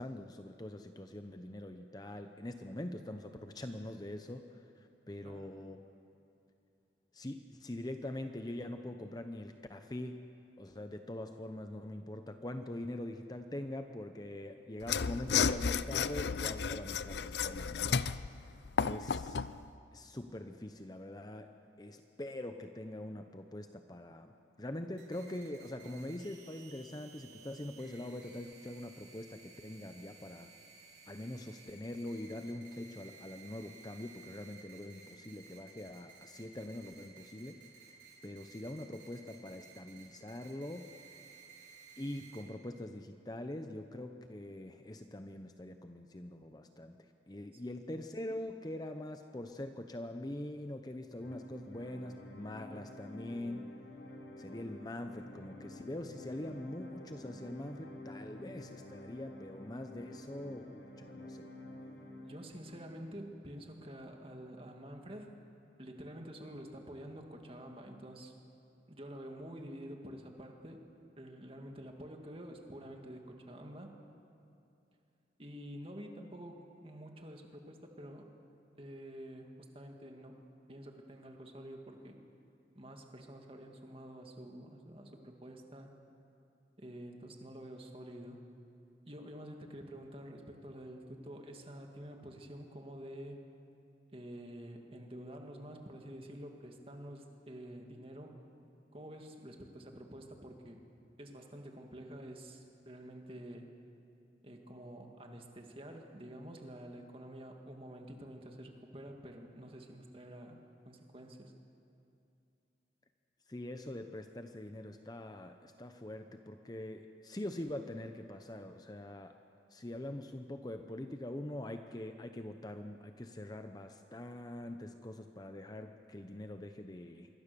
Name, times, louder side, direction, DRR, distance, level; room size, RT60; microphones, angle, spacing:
voice 1, 0.0-5.8 7.1-10.2 10.6-18.0 18.8-19.4 19.9-21.5 21.8-24.3 24.6-30.5 31.1-37.6 37.9-38.0 38.2-40.9 42.0-53.6 54.4-61.5 113.5-119.4 119.7-127.3, left 1 dB, 20° left, 7 dB, 0.8 m, -43 dB
Mechanisms / Sawing, 14.8-19.6, left 6 dB, 65° left, 0.5 m, -33 dB
sound 1, 25.0-42.4, right 5 dB, 60° right, 5.0 m, -57 dB
sound 2, 51.2-63.2, left 1 dB, 85° left, 3.5 m, -49 dB
voice 2, 62.2-65.3 65.8-68.4 68.9-70.8 71.2-73.9 75.4-78.3 78.8-80.4 80.7-82.2 82.7-86.0 86.8-88.4 89.1-93.4 94.1-98.4 98.9-100.8 101.2-103.7 104.4-111.5, equal, 30° right, 3 dB, 2.1 m, -48 dB
26.5 x 22.5 x 6.9 m, 2.7 s
head